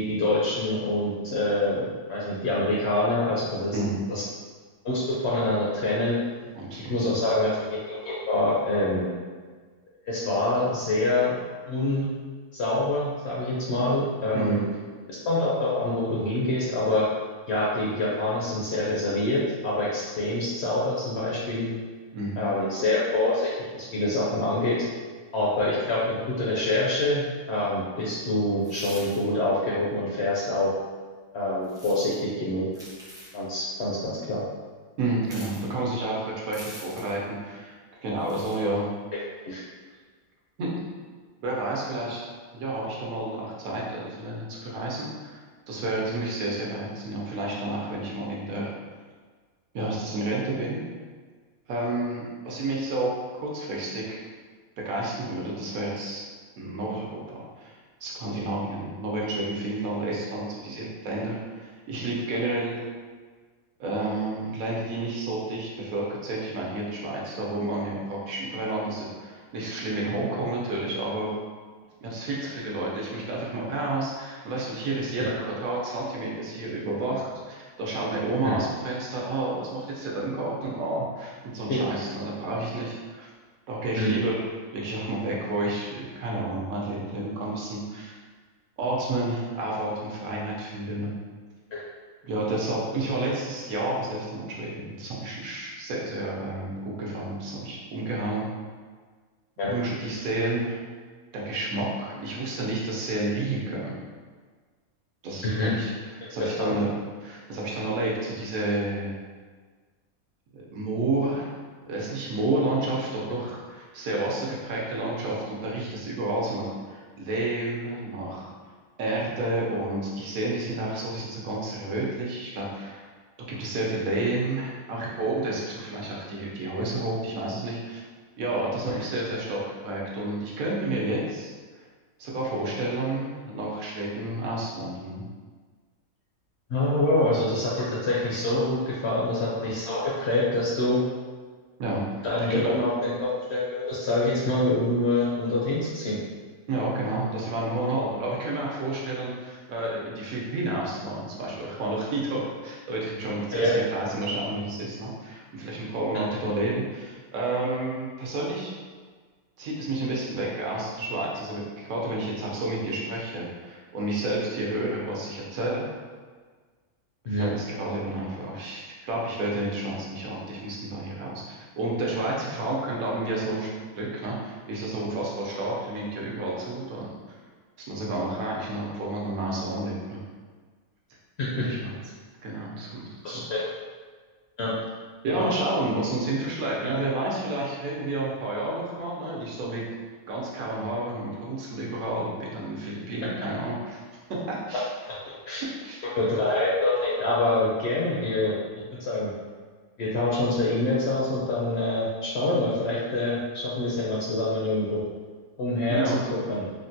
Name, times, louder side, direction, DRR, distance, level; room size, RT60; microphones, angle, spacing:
voice 1, 0.0-3.8 4.1-4.2 4.8-6.2 6.9-9.1 10.1-11.3 11.7-12.1 12.5-14.6 15.1-17.1 17.5-21.7 22.4-24.8 25.3-30.7 31.3-32.7 33.3-34.4 39.5-39.6 78.4-78.6 81.7-81.8 84.0-84.2 91.7-91.8 99.6-99.7 105.4-105.7 106.2-106.7 128.9-129.0 136.7-141.0 142.2-146.2 153.5-153.7 167.3-167.5 181.4-181.7 183.2-183.7 184.6-184.7 185.4-185.5 195.5-195.6 196.1-198.5 199.0-199.3 200.0-205.0 205.6-206.0 206.3-206.6, left 2 dB, 65° left, -6 dB, 0.7 m, -26 dB
voice 2, 6.6-7.1 14.3-14.6 22.1-22.4 35.0-38.9 40.6-40.7 41.4-42.2 42.5-45.4 45.7-48.7 49.7-50.8 51.7-54.2 54.8-56.2 56.6-62.8 63.8-71.4 72.0-83.3 83.7-84.4 84.7-88.1 88.8-91.1 92.2-98.5 99.7-100.8 101.3-104.0 105.2-105.9 106.3-106.9 107.2-109.1 110.5-111.5 111.9-118.5 119.0-123.0 123.5-128.0 128.4-131.5 132.2-135.2 141.8-142.8 146.7-158.7 159.6-165.8 167.3-177.4 177.9-180.2 181.5-182.1 182.4-183.5 185.2-189.8 190.3-194.0 194.3-194.8 195.8-196.0 205.9-206.2, right 2 dB, 75° right, -3 dB, 1.1 m, -30 dB
sound 1, 28.6-29.2 31.6-32.2 32.7-33.3 35.2-35.6 36.5-37.2 38.2-38.6, equal, 5° right, 0.4 m, -44 dB
3.5 x 2.2 x 2.6 m, 1.5 s
omnidirectional pair, 1.5 m